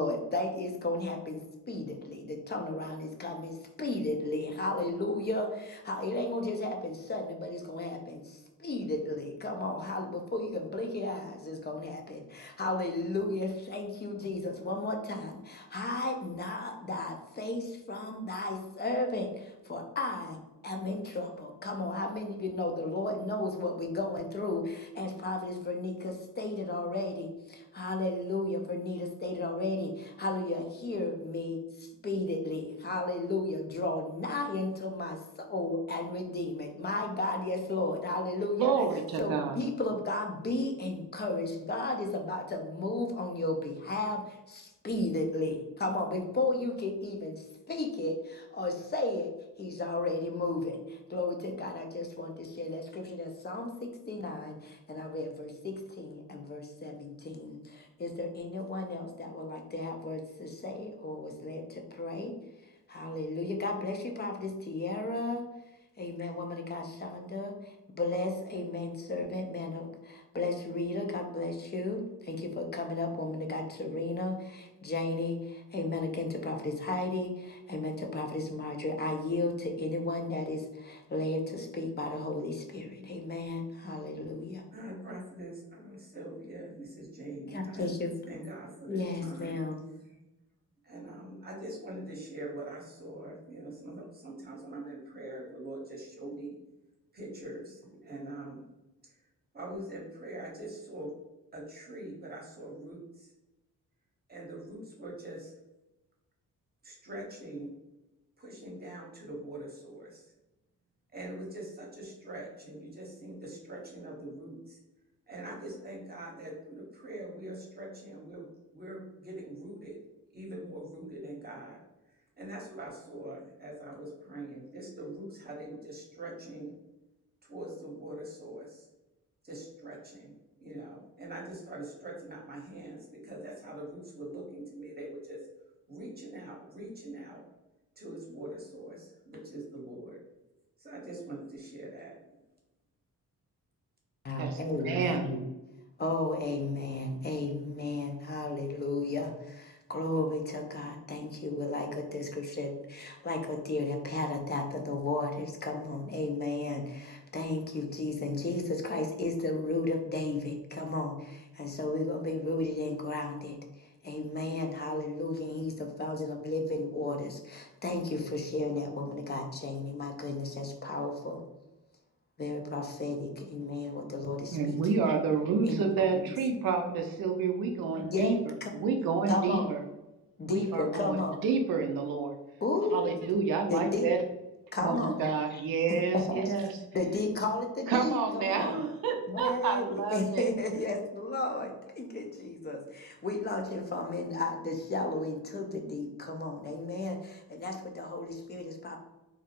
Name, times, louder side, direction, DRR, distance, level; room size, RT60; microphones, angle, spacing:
voice 1, 0.0-38.7 39.2-62.4 62.9-65.5 66.0-84.6 87.5-88.4 88.9-89.8 144.2-145.4 146.0-171.4 172.4-174.8 175.7-176.3 178.0-178.7 179.3-179.7 180.4-181.4 182.6-183.1 183.7-184.1 184.7-185.3 185.5-185.6 186.1-186.5 186.9-188.8 189.3-199.0, left 2 dB, 25° left, 4 dB, 0.5 m, -34 dB
voice 2, 38.6-39.6 144.4-145.3 174.5-178.4 178.7-179.8 180.4-182.3 182.9-184.2 184.8-186.8 187.9-190.5, right 5 dB, 65° right, 4 dB, 0.5 m, -29 dB
voice 3, 84.7-87.9 88.3-89.6 90.1-90.2 90.8-96.5 97.1-98.6 99.0-99.2 99.5-101.1 101.5-103.3 104.3-105.5 106.8-107.7 108.4-110.3 111.1-114.8 115.3-120.0 120.3-121.8 122.4-126.7 127.4-128.9 129.4-135.5 135.9-137.4 138.0-140.2 140.8-142.4 144.4-144.5, right 1 dB, 25° right, -1 dB, 0.9 m, -43 dB
2.4 x 2.0 x 2.8 m, 1.0 s
cardioid pair, 60°, 38 cm